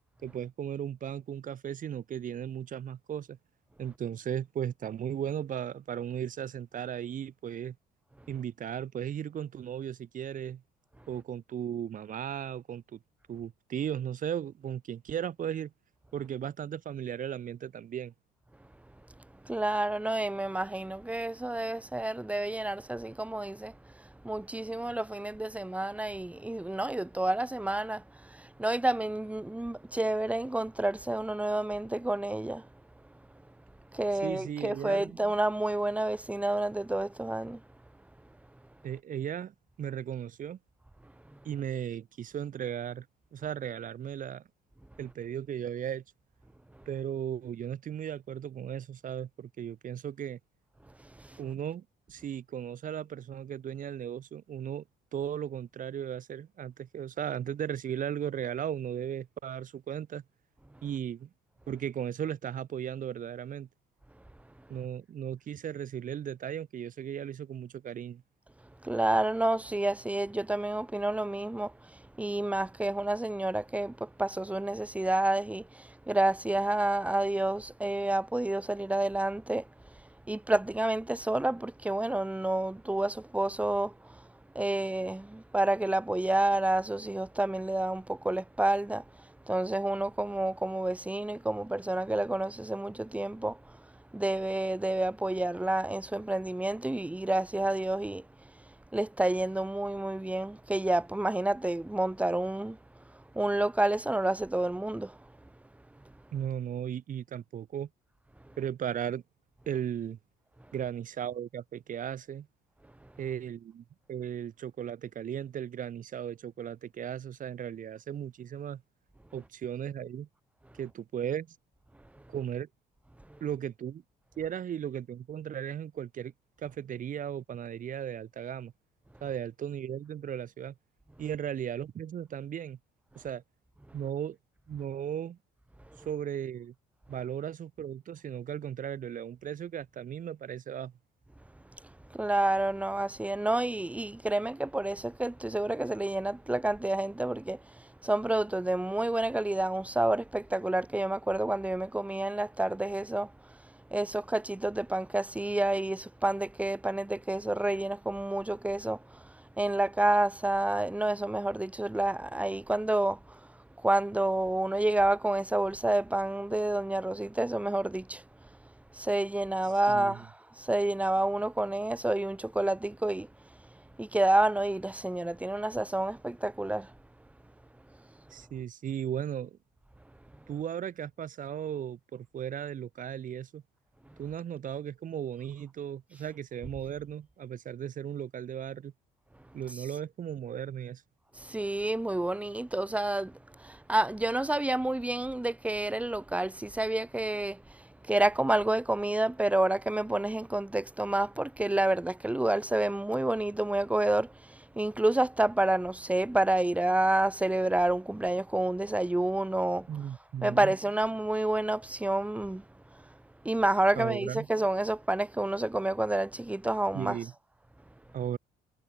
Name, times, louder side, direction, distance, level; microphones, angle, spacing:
voice 1, 0.2-3.4 3.8-7.8 8.3-10.6 11.1-13.0 13.3-15.7 16.1-18.1 34.2-35.2 38.8-40.6 41.4-43.1 43.3-44.4 45.0-46.0 46.9-50.4 51.4-54.8 55.1-60.2 60.8-61.3 61.7-63.7 64.7-68.2 106.3-107.9 108.6-109.2 109.7-110.2 110.7-112.5 113.2-118.8 119.3-120.3 120.8-121.5 122.3-122.7 123.4-124.0 124.4-126.3 126.6-128.7 129.2-130.7 131.2-132.8 133.2-133.4 133.9-134.4 134.7-135.4 136.0-136.7 137.1-140.9 169.9-170.2 178.3-179.6 180.5-183.6 184.2-188.9 189.5-191.0 209.9-210.7 213.9-214.5 216.9-217.3 218.1-218.4, right 9 dB, 50° right, 5.9 m, -36 dB
voice 2, 19.4-32.7 33.9-37.6 51.2-51.4 68.8-79.7 80.3-84.2 84.5-93.8 94.1-98.2 98.9-102.8 103.3-105.2 142.1-153.6 153.9-163.4 163.8-168.2 168.9-173.3 174.0-176.9 191.3-193.3 193.6-209.9 210.4-212.6 212.9-213.0 213.4-217.2, right 1 dB, 10° right, 4.9 m, -29 dB
cardioid pair, 110°, 17 cm